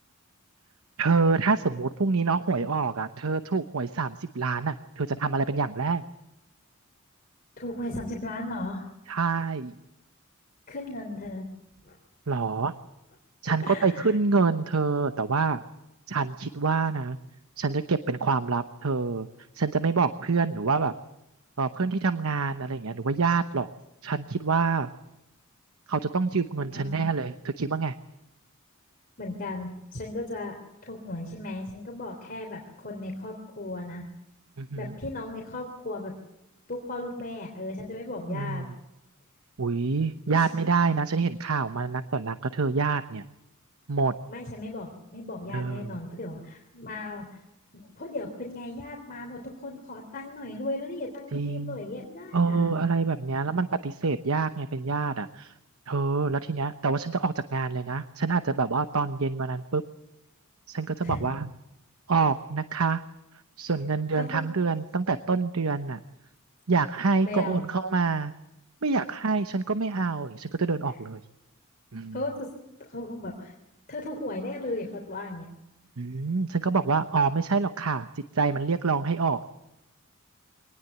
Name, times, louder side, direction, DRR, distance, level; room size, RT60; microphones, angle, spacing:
voice 1, 1.0-6.0 9.1-9.7 12.3-12.7 13.4-15.6 16.1-17.2 17.6-19.3 19.5-20.9 21.6-23.7 24.0-24.9 25.9-27.9 34.6-34.9 38.3-38.7 39.6-43.3 43.9-44.1 45.5-46.0 51.3-51.8 52.3-55.5 55.9-59.8 60.7-61.5 62.1-63.0 63.6-66.0 66.7-68.3 68.8-71.2 71.9-72.2 76.0-79.4, right 4 dB, 80° right, 10 dB, 0.9 m, -26 dB
voice 2, 7.6-8.9 10.7-11.5 11.8-11.9 13.4-14.1 26.6-27.0 29.2-30.6 30.8-34.0 34.8-36.1 36.7-38.6 40.3-40.5 44.3-47.4 47.7-52.7 61.0-61.2 64.1-64.4 67.2-67.6 72.1-73.5 73.9-75.5, left 2 dB, 40° left, 0 dB, 3.3 m, -36 dB
24.0 x 19.0 x 8.1 m, 0.92 s
head